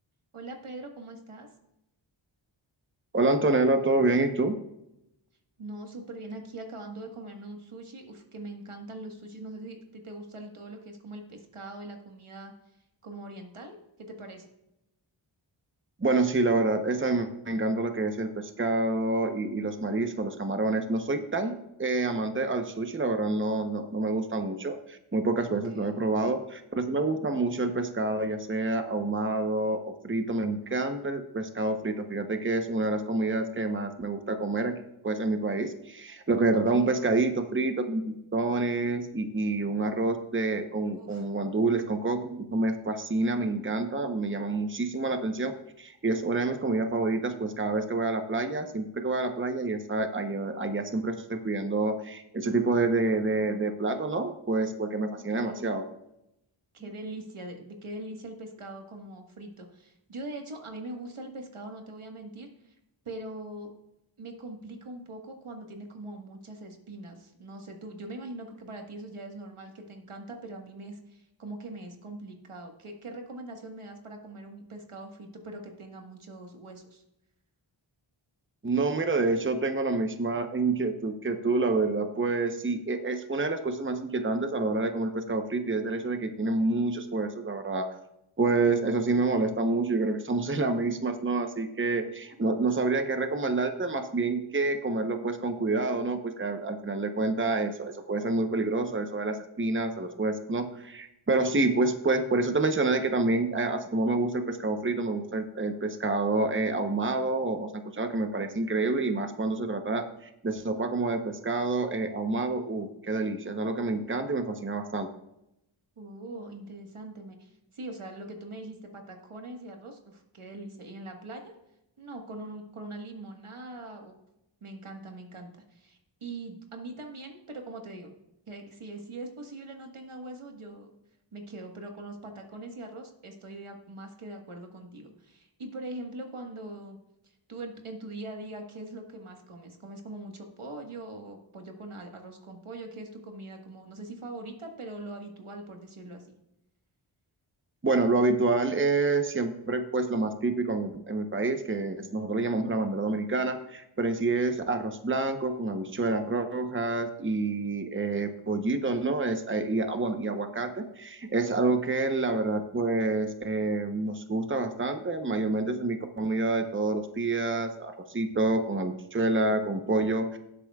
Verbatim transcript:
Hola Pedro, ¿cómo estás? Hola Antonella, ¿todo bien? ¿Y tú? No, súper bien aquí acabando de comerme un sushi. Uf, que me encantan los sushis. No sé si a ti te gusta el- todo lo que es como el pescado y la comida como oriental. ¿Qué te parece? Bueno, sí, la verdad, esta me me encanta lo que es el pescado y, y los mariscos, los camarones. No soy tan eh, amante al sushi, la verdad no, no, no me gusta mucho. Muy pocas Ok. veces lo he probado, pero sí me gusta mucho el pescado, ya sea ahumado o frito. Me encanta el pescado frito. Fíjate que es una de las comidas que más me gusta comer aquí, pues, en mi país. Lo que se trata Ok. de un pescadito frito con tostones y, y un arroz de, con, Uf. con guandules, con coco. Eso me fascina, me encanta, me llama muchísimo la atención. Y es una de mis comidas favoritas, pues cada vez que voy a la playa, siempre que voy a la playa y está allá, allá siempre estoy pidiendo ese tipo de, de, de, de plato, ¿no? Pues porque me fascina Sí. demasiado. Qué delicia, de, de qué delicia el pescado como frito. Yo de hecho, a mí me gusta el pescado, no te voy a mentir, pero me complica un poco cuando tiene como muchas espinas. No sé tú, yo me imagino que para ti eso ya es normal, que te encanta, pero a mí me es como que me es complicado. ¿Qué, qué recomendación me das para comer un pescado frito pero que tenga muchos huesos? No, mira, de hecho tengo la misma inquietud que tú, la verdad, pues sí, e- es una de las cosas más inquietantes a la hora de comer pescado frito y es el hecho de que tiene muchos huesos, la verdad. Pues eso sí me molesta mucho, yo creo que estamos en las mismas, ¿no? Así que no, no sabría qué recomendarte, más bien que comerlo pues con cuidado, ¿no? Pues que al, al final de cuentas eso, eso puede ser muy peligroso, eso de las espinas, de los huesos, ¿no? Pero sí, pues, pues por eso te mencioné de que también, eh, así como me gusta el pescado frito, me gusta el, el pescado eh, ahumado o, o sancochado, que me parece increíble, y más cuando se trata de sopa como de pescado eh, ahumado, uh, qué delicia, es algo que me encanta y me fascina bastante. Uh, interesante. Me... Sí, o sea, lo que tú me dijiste, patacones y arroz, uf, qué delicia. ¿Y en la playa? No, con un, con una limonada, uf, me encanta, me encanta. Y a mí también, pero como te digo, que si, si es posible no tenga hueso, yo me quedo, pero con los patacones y arroz estoy de a- más que de acuerdo contigo. Y por ejemplo, cuando tú en, en tu día a día, ¿qué es lo que más comes? ¿Comes como mucho pollo o pollo con a- arroz con pollo? ¿Qué es tu comida como, no sé si favorita, pero lo habitual, por decirlo así? Bueno, lo habitual es siempre pues lo más típico en, en mi país, que es, nosotros le llamamos la bandera dominicana, pero en sí es arroz blanco con habichuelas rojas y eh, pollito, ¿no? Es, eh, y, ah, bueno, y aguacate. Es algo que la verdad pues eh, nos gusta bastante, mayormente es mi comida de todos los días, arrocito con habichuela, con pollo.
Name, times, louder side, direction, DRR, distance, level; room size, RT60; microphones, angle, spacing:
voice 1, 0.3-1.5 5.6-12.5 13.0-14.4 25.5-25.8 36.7-37.0 41.0-41.2 55.4-55.7 56.7-62.7 63.0-63.7 64.2-77.0 116.0-121.5 122.0-124.1 124.6-128.2 128.5-130.9 131.3-137.0 137.2-146.3, right 2 dB, 85° right, 3 dB, 1.6 m, -42 dB
voice 2, 3.1-4.5 16.0-34.8 35.0-55.8 78.6-87.9 88.4-115.1 147.8-170.4, right 3 dB, 25° right, 7 dB, 0.9 m, -28 dB
17.0 x 8.3 x 2.4 m, 0.84 s
wide cardioid pair, 60°, 49 cm